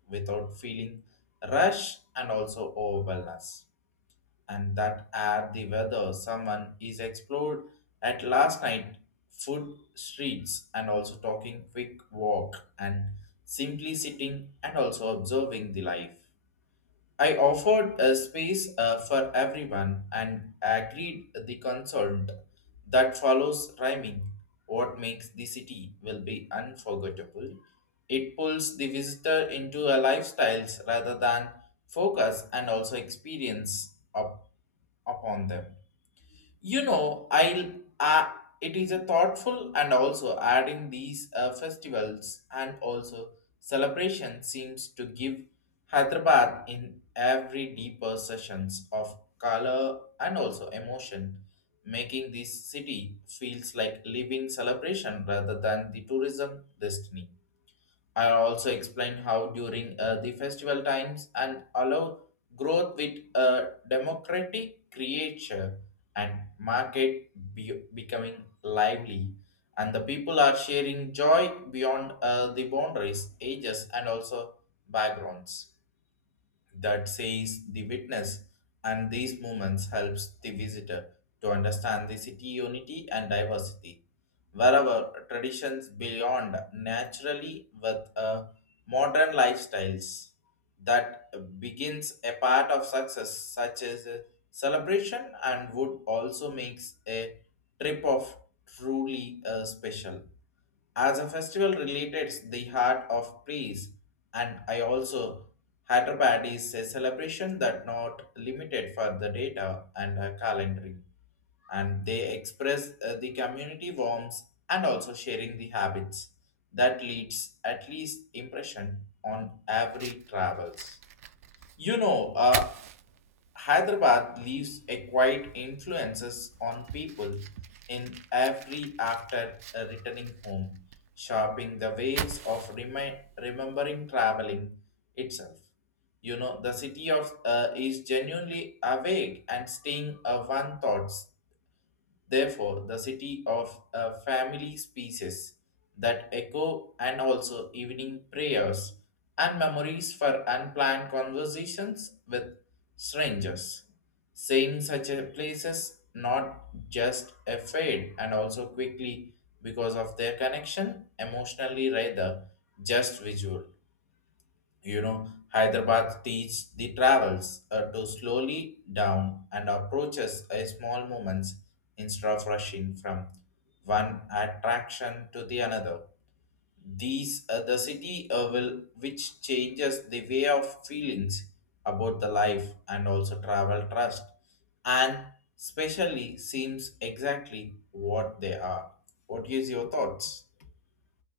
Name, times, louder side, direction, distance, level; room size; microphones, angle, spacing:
voice 1, 0.1-1.0 1.4-3.6 4.5-7.7 8.0-9.0 9.4-13.2 13.5-16.1 17.2-22.4 22.9-24.3 24.7-27.6 28.1-31.6 31.9-33.9 34.1-34.4 35.1-35.7 36.6-43.3 43.7-45.4 45.9-51.4 51.9-57.2 58.2-62.2 62.6-65.8 66.1-69.4 69.8-74.5 74.9-75.6 76.7-78.4 78.8-81.1 81.4-83.9 84.5-88.5 88.9-90.3 90.8-94.2 94.5-97.3 97.8-98.4 98.7-100.2 101.0-103.9 104.3-105.4 105.9-111.0 111.7-114.4 114.7-116.3 116.7-121.0 121.8-122.9 123.5-127.5 127.9-130.8 131.2-134.8 135.2-135.5 136.2-141.2 142.3-145.5 146.0-148.9 149.4-152.6 153.0-153.8 154.4-159.3 159.6-162.4 162.8-163.6 164.8-171.6 172.0-173.3 173.9-176.0 176.8-181.4 181.8-184.3 184.8-185.3 185.6-188.9 189.3-190.4, left 4 dB, 90° left, 0.8 m, -30 dB
Fire, 119.8-134.4, right 10 dB, 75° right, 0.3 m, -43 dB
3.2 x 2.4 x 4.1 m
hypercardioid pair, 110°, 8 cm